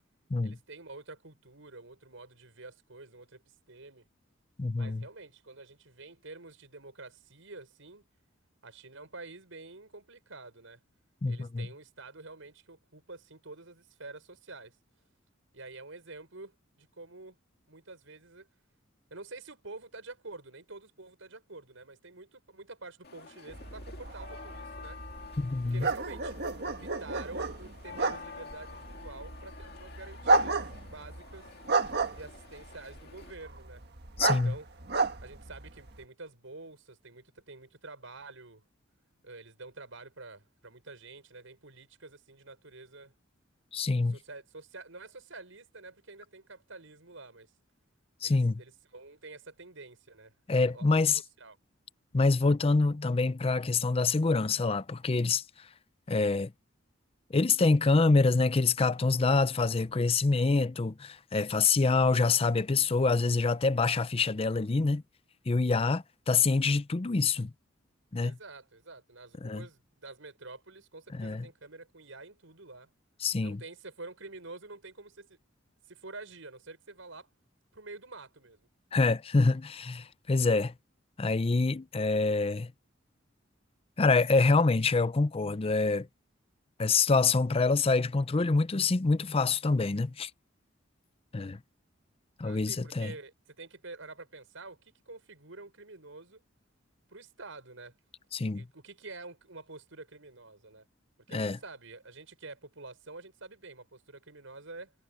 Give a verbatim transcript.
Hum, Eles têm uma outra cultura, um outro modo de ver as coisas, um outro episteme. Mas uhum, realmente, quando a gente vê em termos de democracia, assim, a China é um país bem complicado, né? Eles têm uhum, um Estado realmente que ocupa, assim, todas as esferas sociais. E aí é um exemplo de como, muitas vezes... Eu não sei se o povo está de acordo, nem todo o povo está de acordo, né? Mas tem muito, muita parte do povo chinês que está confortável com isso, né? Porque uhum, realmente optaram por ter menos liberdade individual para ter algumas garantias básicas e assistenciais do governo, né? sim, Então, a gente sabe que tem muitas bolsas, tem muito, tem muito trabalho, eh, eles dão trabalho para muita gente, né? Tem políticas assim de natureza sim, social, social, não é socialista, né? Porque ainda tem capitalismo lá, mas eles, sim. eles são, têm essa tendência, né? É, Ao, ao mas, social. mas voltando também para a questão da segurança lá, porque eles, é, eles têm câmeras, né, que eles captam os dados, fazem reconhecimento, é, facial, já sabe a pessoa, às vezes já até baixa a ficha dela ali, né? E o I A tá ciente de tudo isso, né? Exato, exato. Nas ruas das metrópoles, com certeza É, tem câmera com I A em tudo lá. Não sim, tem, se você for um criminoso, não tem como você se, se foragir, a não ser que você vá lá pro meio do mato mesmo. é, pois é. Aí, é, cara, é, é realmente, é, eu concordo. É, essa situação para ela sair de controle é muito, sim, muito fácil também, né? É, talvez Assim, até. porque você tem que parar para pensar o que, que configura um criminoso pro Estado, né? E Sim, o que, que é um- uma postura criminosa, né? Porque a gente é, sabe, a gente que é população, a gente sabe bem, uma postura criminosa é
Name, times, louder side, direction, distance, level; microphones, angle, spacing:
voice 1, 0.4-3.4 3.7-4.1 4.7-8.0 8.6-10.8 11.3-14.8 15.5-17.4 17.7-18.5 19.1-25.0 25.7-26.4 26.6-30.6 30.9-31.5 32.2-33.8 34.3-34.7 35.2-38.6 39.2-43.1 44.1-47.5 48.2-50.3 50.7-51.6 68.2-72.9 73.4-75.4 75.9-77.3 77.7-78.7 92.4-96.4 97.1-97.9 98.5-100.9 101.3-104.9, right 3 dB, 90° right, 5.4 m, -48 dB
voice 2, 4.6-5.0 11.2-11.7 25.4-25.9 34.2-34.5 43.7-44.2 48.2-48.6 50.5-51.2 52.1-55.4 56.1-56.5 57.3-65.0 65.5-67.5 68.1-68.4 69.4-69.6 71.1-71.5 73.2-73.6 78.9-80.7 81.2-82.7 84.0-86.1 86.8-90.3 91.3-91.6 92.4-93.1 98.3-98.6 101.3-101.6, left 3 dB, 30° left, 0.5 m, -26 dB
sound 1, 23.0-33.3, left 4 dB, 55° left, 2.3 m, -50 dB
sound 2, 23.5-36.0, right 3 dB, 55° right, 1.6 m, -32 dB
head